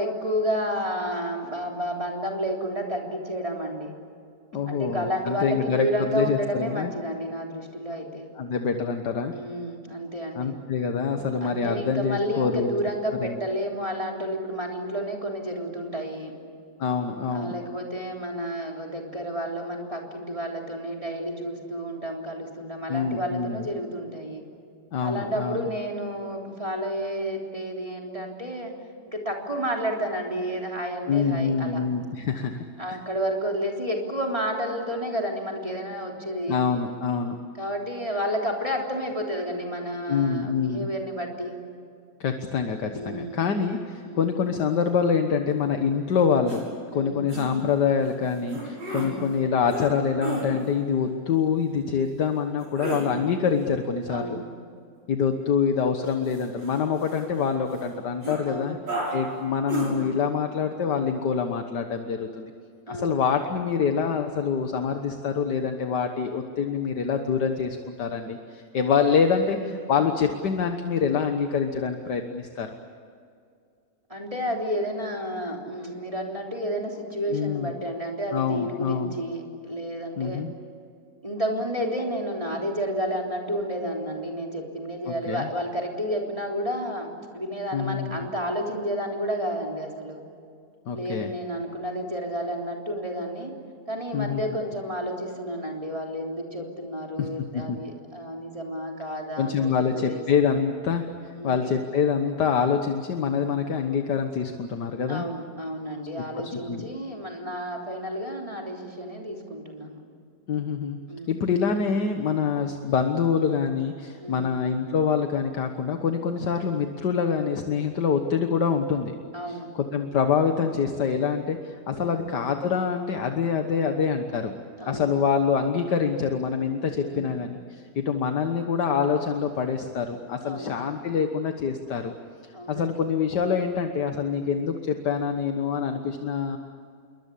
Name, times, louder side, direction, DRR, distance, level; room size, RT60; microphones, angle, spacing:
voice 1, 0.0-3.9 4.6-8.3 9.3-10.6 11.4-16.4 17.3-24.4 25.0-28.7 29.1-31.8 32.8-36.8 37.6-41.6 42.9-43.5 44.0-44.4 46.9-47.3 48.9-49.3 54.1-54.5 58.5-58.8 62.9-63.2 69.3-69.7 74.1-80.4 81.2-90.2 90.9-93.5 93.9-100.2 101.4-101.8 105.1-110.0 111.1-111.5 112.4-112.6 114.2-114.5 119.3-119.7 121.9-122.2 124.8-125.1 126.9-127.3 130.4-130.8 132.5-133.0, equal, 20° right, 0 dB, 3.6 m, -31 dB
voice 2, 4.5-6.9 8.4-9.3 10.4-12.7 13.2-13.4 16.8-17.6 22.9-23.7 24.9-25.7 31.1-33.0 36.5-37.4 40.1-40.9 42.2-46.6 46.9-54.3 55.1-58.8 59.1-62.5 62.9-72.8 77.3-77.7 78.3-79.1 80.2-80.5 85.1-85.5 87.7-88.2 90.9-91.3 94.1-94.4 97.2-97.3 97.5-97.8 99.4-105.3 106.4-106.9 110.5-111.0 111.3-119.1 119.5-124.5 124.9-132.1 132.4-136.6, left 6 dB, 70° left, 5 dB, 1.9 m, -25 dB
sound 1, 46.5-46.6 47.3-47.5 48.5-49.1 49.7-49.9 50.2-50.5 52.6-53.0 56.1-57.4 57.8-57.9 58.2-58.4 58.9-59.1 59.7-59.9, right 2 dB, 90° right, 7.7 m, -32 dB
27.5 x 23.0 x 8.5 m, 2.3 s
omnidirectional pair, 1.9 m